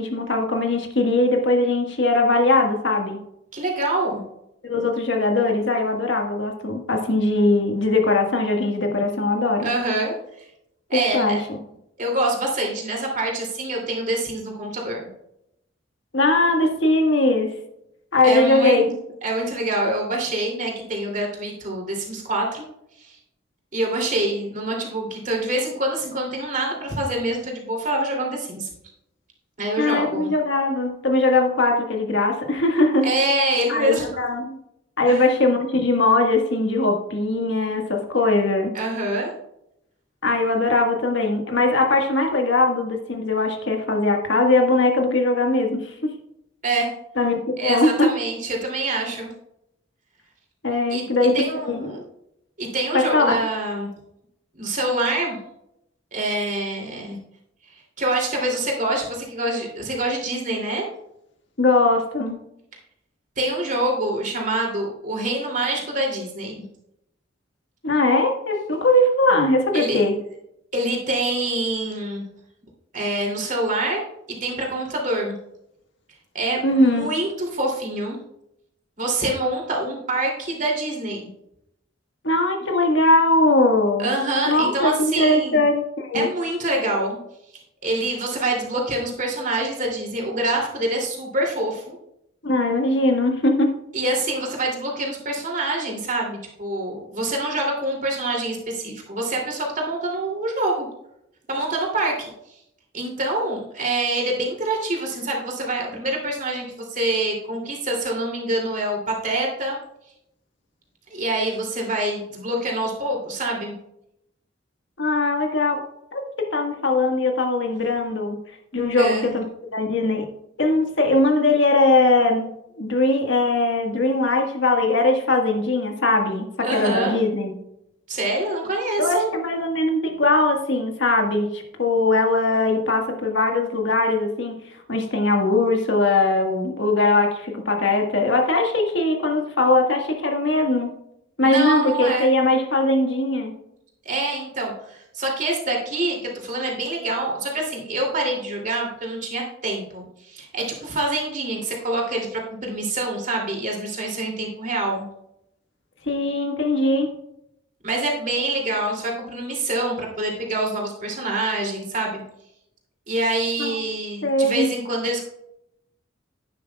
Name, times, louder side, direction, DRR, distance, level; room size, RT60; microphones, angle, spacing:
voice 1, 0.0-3.2 4.6-9.7 10.9-11.6 16.1-17.5 18.1-19.0 29.8-33.1 33.7-34.6 35.0-38.7 40.2-46.1 47.2-48.1 50.6-51.4 51.6-52.0 52.9-53.3 61.6-62.4 67.8-70.1 76.6-77.1 82.2-84.1 84.5-86.3 92.4-93.7 115.0-115.8 116.1-118.4 118.7-119.5 119.7-120.3 120.6-122.5 122.8-127.6 129.0-134.5 134.9-140.9 141.4-143.5 156.1-157.1 163.6-163.8 164.2-164.7, left 2 dB, 65° left, 3 dB, 1.5 m, -20 dB
voice 2, 3.5-4.2 9.6-10.5 10.9-11.4 12.0-15.0 18.2-18.9 19.2-22.6 23.0-23.2 23.7-28.7 29.6-30.3 33.0-34.1 35.1-35.3 38.7-39.3 46.6-46.9 47.6-49.3 50.9-51.0 51.3-52.0 52.6-53.9 54.6-55.4 56.1-57.2 58.0-60.9 63.4-66.6 69.7-70.0 70.7-72.2 72.9-74.1 74.4-75.3 76.3-78.2 79.0-81.3 84.0-85.6 86.1-87.2 87.8-92.0 93.9-100.9 101.5-102.3 102.9-109.8 111.1-113.7 118.9-119.3 126.6-127.2 128.1-129.3 141.4-142.3 144.0-155.0 157.8-162.2 163.1-165.2, right 1 dB, 40° right, -1 dB, 2.7 m, -25 dB
11.0 x 9.7 x 2.3 m, 0.78 s
head